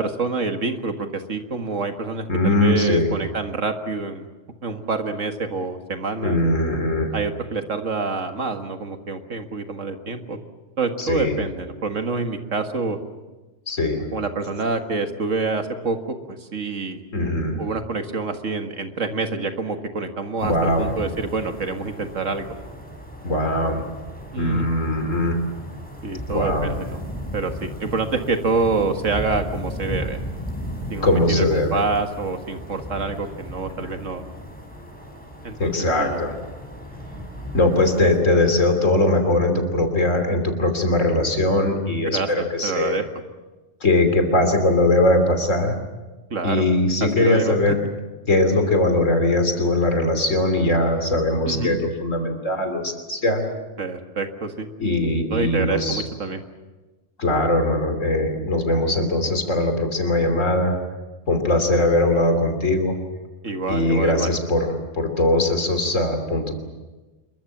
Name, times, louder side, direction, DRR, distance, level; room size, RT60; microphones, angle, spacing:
voice 1, 0.0-4.3 4.6-6.4 7.1-10.4 10.8-13.0 14.1-17.0 17.6-22.5 24.3-24.7 26.0-27.0 27.3-30.2 30.9-34.2 35.4-35.7 36.0-36.2 42.1-43.0 46.3-46.6 47.0-47.6 51.5-51.8 53.8-54.7 55.3-56.4 63.4-64.4, right 4 dB, 80° right, 6 dB, 2.1 m, -27 dB
voice 2, 2.3-3.1 6.2-7.1 11.0-11.4 13.7-14.1 17.1-17.6 20.4-20.9 23.2-23.8 24.4-25.4 26.3-26.7 31.0-31.8 33.8-33.9 35.6-36.4 37.5-43.0 43.8-45.7 46.4-47.8 48.3-53.5 54.8-56.0 57.2-60.8 61.3-63.0 63.7-66.5, left 1 dB, 80° left, 6 dB, 3.6 m, -20 dB
sound 1, 20.4-38.2, equal, 5° left, 5.8 m, -35 dB
27.0 x 22.5 x 7.4 m, 1.2 s
omnidirectional pair, 1.3 m